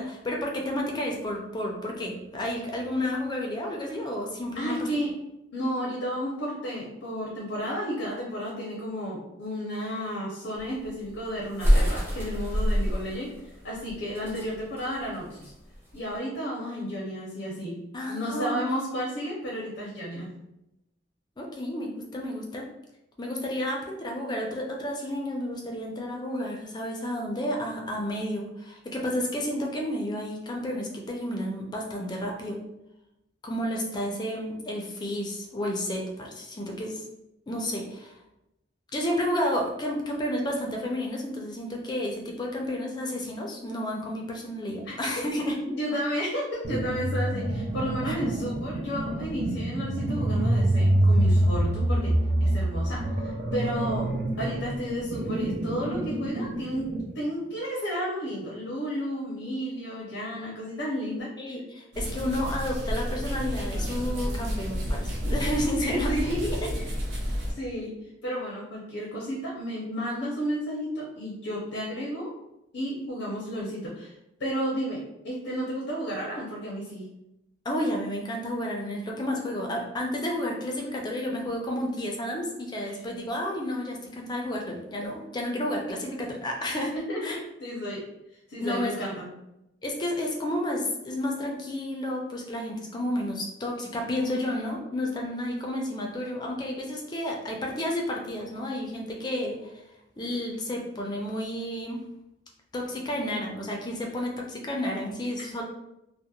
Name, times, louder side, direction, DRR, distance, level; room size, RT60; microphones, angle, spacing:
voice 1, 0.0-4.7 17.9-18.6 21.4-22.7 23.2-32.6 33.4-37.0 37.5-38.2 38.9-45.6 48.1-48.2 61.4-66.2 77.7-86.9 87.2-87.4 88.6-88.9 89.8-99.7 100.2-102.0 102.7-105.6, left 1 dB, 25° left, 1 dB, 0.4 m, -31 dB
voice 2, 4.6-5.2 5.5-13.3 13.6-15.5 15.9-17.8 18.0-20.3 44.8-45.3 45.6-54.1 54.4-61.4 65.8-66.9 67.5-68.0 68.2-72.3 72.7-74.1 74.4-77.1 82.8-82.9 87.1-88.0 88.5-89.3, equal, 85° left, -4 dB, 0.6 m, -32 dB
Pigeons flying, 10.6-16.1, equal, 15° right, 0.8 m, -26 dB
sound 1, 46.6-57.1, right 1 dB, 40° right, 0.4 m, -26 dB
Dog collar, 61.9-67.5, equal, 85° right, 0.6 m, -30 dB
2.8 x 2.0 x 2.3 m, 0.88 s
head